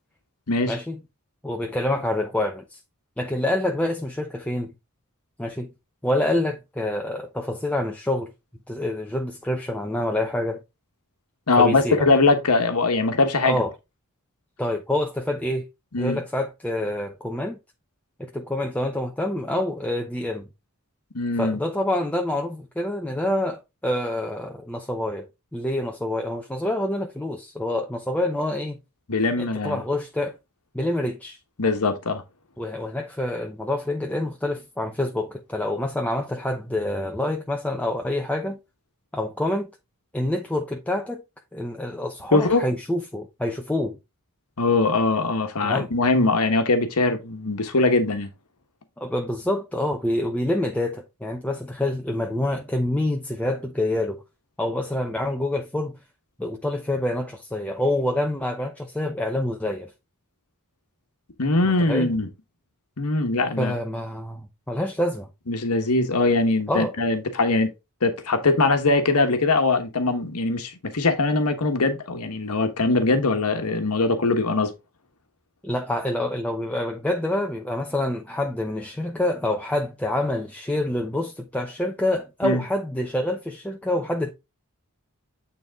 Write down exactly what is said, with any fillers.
ماشي. ماشي. وبيكلمك عن الريكوايرمنتس، لكن لا قال لك بقى اسم الشركه فين، ماشي، ولا قال لك آه، تفاصيل عن الشغل، الجوب ديسكريبشن عنها ولا اي حاجه، اه بس كتب فبيسيبك. لك يعني ما كتبش حاجه. اه. طيب هو استفاد ايه؟ يقول امم. لك ساعات كومنت، اكتب كومنت لو انت مهتم، او دي ام. امم. فده طبعا ده معروف كده ان ده آه، نصبايا. ليه نصبايا؟ هو مش نصبايا هو منك فلوس، هو نصبايا ان هو ايه، بيلم انت طبعا آه، تخش بليم ريتش. بالظبط اه. وهناك في الموضوع في لينكد ان مختلف عن فيسبوك. انت لو مثلا عملت لحد لايك مثلا او اي حاجه او كومنت، النتورك بتاعتك إن- اصحابك شوفوا. هيشوفوا هيشوفوه. اه اه اه تمام. فمهم اه يعني هو كده بيتشهر بسهوله جدا يعني. ب- بالظبط اه. بي- وبيلم داتا. يعني انت بس تخيل مجموعه كميه سيفيهات بتجيله، او مثلا بيعمل جوجل فورم وطالب فيها بيانات شخصيه، هو جمع بيانات شخصيه باعلام مزيف. متخيل؟ امم. امم لا ده فما ملهاش لازمه. مش لذيذ اه يعني ده اه. ده بتح... يعني انت اتحطيت مع ناس زي كده قبل كده، او انت ما يعني مش مفيش احتمال ان هم يكونوا بجد، او يعني اللي هو الكلام ده بجد، ولا الموضوع ده كله بيبقى نصب؟ لا، لو لو بيبقى بجد بقى، بيبقى مثلا حد من الشركة، أو حد عمل شير للبوست بتاع الشركة، أو حد شغال في الشركة، وحد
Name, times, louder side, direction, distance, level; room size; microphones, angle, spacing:
voice 1, 0.7-1.0 1.4-2.8 3.2-4.7 5.4-5.7 6.0-8.3 8.7-10.6 11.6-12.1 13.4-13.7 14.6-15.6 16.0-17.6 18.2-20.5 21.4-25.3 25.5-28.8 29.4-30.4 30.7-31.4 32.6-38.6 39.1-39.7 40.1-41.2 41.5-44.0 45.6-45.9 49.0-54.2 54.6-55.9 56.4-59.9 61.6-62.1 63.6-65.3 66.7-66.9 75.6-84.3, left 1 dB, 5° left, 0.8 m, -27 dB
voice 2, 11.5-13.6 15.9-16.2 21.1-21.6 29.1-29.8 31.6-32.2 42.3-42.7 44.6-48.3 61.4-62.3 63.0-63.7 65.5-67.7 68.0-74.7 82.4-82.6, left 3 dB, 90° left, 1.3 m, -21 dB
9.1 x 4.0 x 3.6 m
head